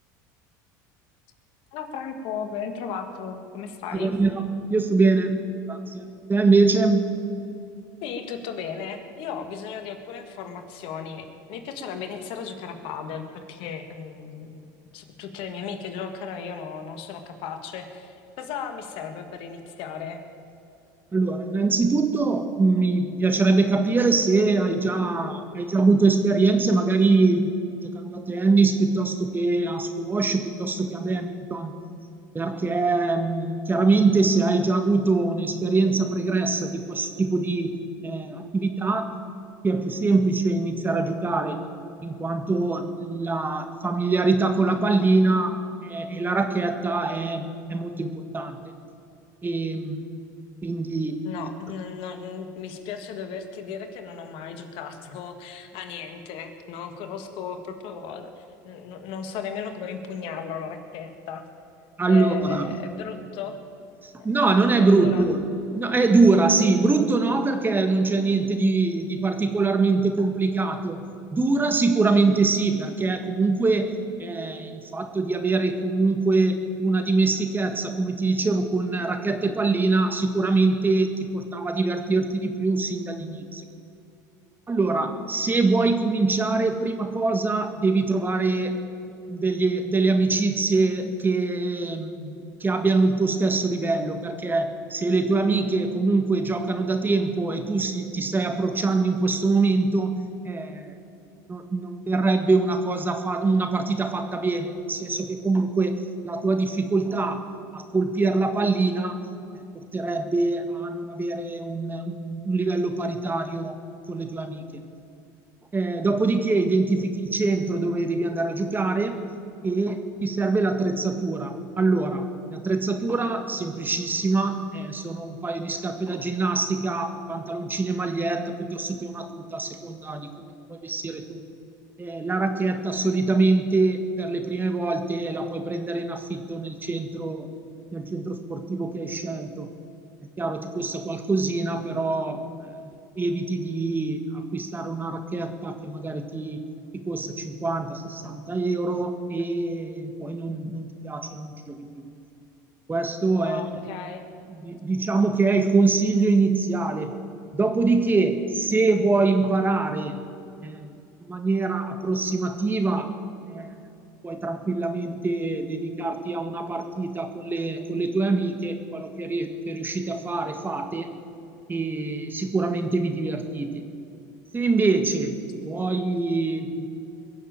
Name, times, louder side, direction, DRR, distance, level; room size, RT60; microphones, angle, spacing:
voice 1, 1.7-4.1 8.0-14.7 14.9-20.2 51.2-61.5 62.1-63.6 64.8-65.3 117.0-117.1 153.4-154.2, left 7 dB, 65° left, 7 dB, 1.8 m, -35 dB
voice 2, 3.9-4.4 4.7-5.4 5.7-7.1 21.1-27.5 27.8-31.7 32.3-37.7 38.0-39.1 39.6-41.6 42.0-48.6 49.4-50.0 50.6-51.2 62.0-62.8 64.2-65.4 65.7-71.0 71.3-73.9 74.2-83.6 84.7-88.8 89.3-100.2 100.5-101.0 101.5-105.9 106.2-107.4 107.7-109.2 109.8-113.8 114.1-114.6 115.7-119.2 119.6-131.4 132.0-137.5 137.9-139.7 140.4-142.9 143.2-146.6 146.9-152.1 152.9-153.7 154.6-157.1 157.5-160.2 160.6-160.9 161.3-163.1 163.5-163.7 164.2-171.1 171.7-173.8 174.5-176.9, right 3 dB, 20° right, 7 dB, 1.7 m, -24 dB
21.5 x 7.3 x 9.0 m, 2.6 s
hypercardioid pair, 90°, 10 cm